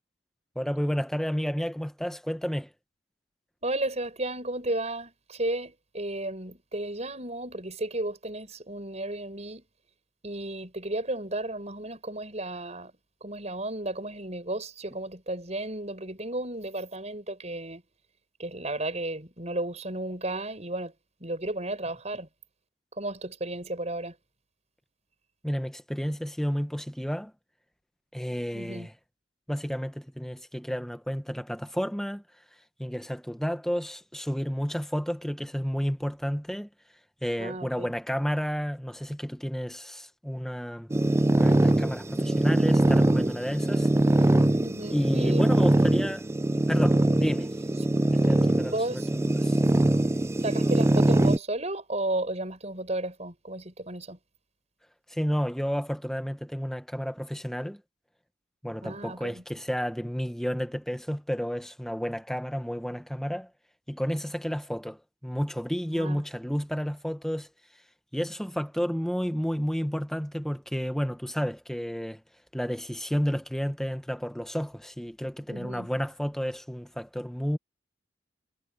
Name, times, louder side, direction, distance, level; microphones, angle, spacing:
voice 1, 0.5-2.7 25.4-27.3 28.1-28.9 29.5-32.2 32.8-36.7 37.2-40.9 41.4-43.9 44.9-46.2 46.7-47.5 48.1-49.0 49.3-49.6 55.1-57.8 58.6-63.5 63.9-67.5 68.1-72.2 72.5-77.6, equal, ahead, 1.2 m, -31 dB
voice 2, 3.6-9.7 10.2-12.9 13.2-17.8 18.4-20.9 21.2-22.3 23.0-24.2 28.5-28.9 37.4-38.0 44.6-45.5 48.7-49.1 50.4-54.2 58.8-59.4 65.9-66.2 75.5-75.9, right 1 dB, 35° right, 7.3 m, -33 dB
sound 1, 40.9-51.4, right 1 dB, 15° right, 0.3 m, -22 dB
head